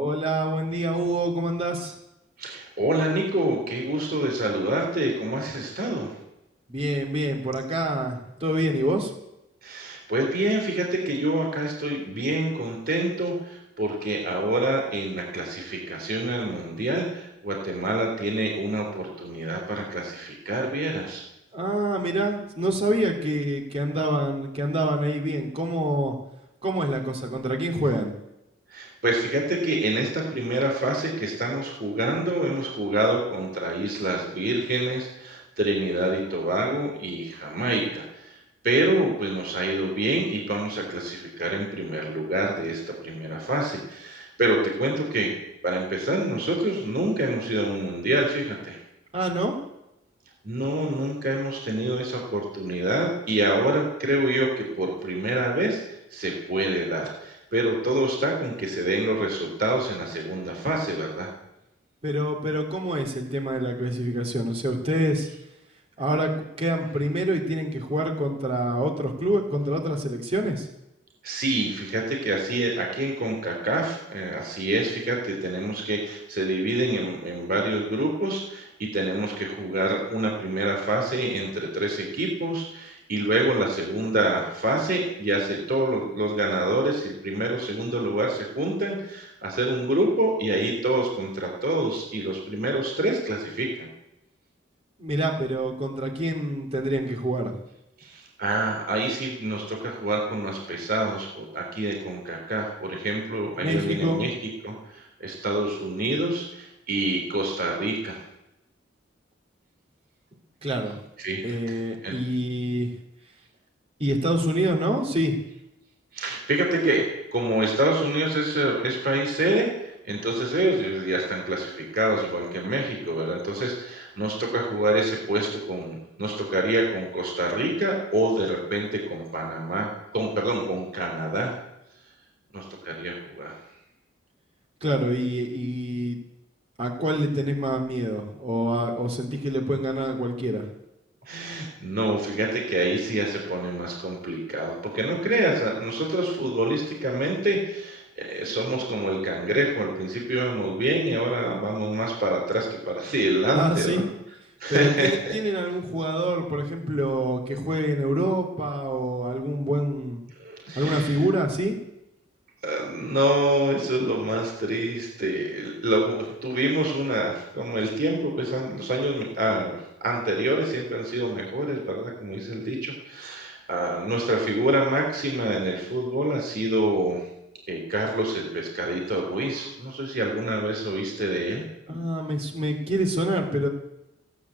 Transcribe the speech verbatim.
Hola, buen día Hugo, ¿cómo andás? Hola Nico, qué gusto de saludarte, ¿cómo has estado? Bien, bien, por acá, ¿todo bien? ¿Y vos? Pues bien, fíjate que yo acá estoy bien contento porque ahora en la clasificación al Mundial, Guatemala tiene una oportunidad para clasificar, vieras. Ah, mirá, no sabía que, que andaban, que andaban ahí bien. ¿Cómo, cómo es la cosa? ¿Contra quién juegan? Pues fíjate que en esta primera fase que estamos jugando, hemos jugado contra Islas Vírgenes, Trinidad y Tobago y Jamaica. Pero pues nos ha ido bien y vamos a clasificar en primer lugar de esta primera fase. Pero te cuento que para empezar, nosotros nunca hemos ido a un mundial, fíjate. Ah, ¿no? No, nunca hemos tenido esa oportunidad y ahora creo yo que por primera vez se puede dar. Pero todo está con que se den los resultados en la segunda fase, ¿verdad? Pero, pero ¿cómo es el tema de la clasificación? O sea, ustedes ahora quedan primero y tienen que jugar contra otros clubes, contra otras selecciones. Sí, fíjate que así es, aquí en CONCACAF, eh, así es, fíjate, tenemos que, se dividen en, en varios grupos y tenemos que jugar una primera fase entre tres equipos y luego la segunda fase, ya se todos los, los ganadores, el primero y segundo lugar se juntan a hacer un grupo y ahí todos contra todos y los primeros tres clasifican. Mirá, pero ¿contra quién tendrían que jugar? Ah, ahí sí nos toca jugar con más pesados, aquí de CONCACAF, por ejemplo, ahí viene México. México, Estados Unidos y Costa Rica. Claro. Sí. Eh, Eh, y, y Estados Unidos, ¿no? Sí. Fíjate que como Estados Unidos es, eh, es país sede, entonces ellos ya están clasificados igual que México, ¿verdad? Entonces nos toca jugar ese puesto con, nos tocaría con Costa Rica o de repente con Panamá, con, perdón, con Canadá, nos tocaría jugar. Claro, y, y ¿a cuál le tenés más miedo? ¿O, a- o sentís que le pueden ganar a cualquiera? No, fíjate que ahí sí ya se pone más complicado, porque no creas, a- nosotros futbolísticamente eh, somos como el cangrejo, al principio íbamos bien y ahora vamos más para atrás que para hacia Ah, adelante, ¿no? sí. Pero ¿ten- ¿tienen algún jugador, por ejemplo, que juegue en Europa o algún buen, alguna figura así? No, eso es lo más triste. Lo- tuvimos una, como el tiempo, pues an- los años ah, anteriores siempre han sido mejores, ¿verdad? Como dice el dicho. Ah, nuestra figura máxima en el fútbol ha sido eh, Carlos el Pescadito Ruiz. No sé si alguna vez oíste de él. Ah, me, me quiere sonar, pero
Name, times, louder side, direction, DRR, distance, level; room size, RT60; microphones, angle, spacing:
voice 1, 0.0-1.9 6.7-9.1 21.5-26.1 26.6-28.1 49.1-49.5 62.0-65.3 66.0-66.3 66.6-70.7 95.0-97.5 103.6-104.2 110.6-111.0 111.4-112.9 114.0-115.3 134.8-136.2 136.8-140.7 153.5-154.1 154.7-160.2 160.7-161.8 181.9-183.7, right 1 dB, 30° right, 2 dB, 3.1 m, -26 dB
voice 2, 2.4-6.1 9.6-21.2 28.7-38.3 38.6-45.3 45.6-48.8 50.4-55.8 56.1-61.3 71.2-93.9 98.0-104.3 104.6-108.2 111.2-111.8 112.0-112.2 116.1-131.5 132.5-133.5 141.3-154.0 154.6-155.3 160.4-161.2 162.6-177.2 177.7-181.7, right 1 dB, 50° right, 1 dB, 3.6 m, -26 dB
16.5 x 9.7 x 8.5 m, 0.86 s
head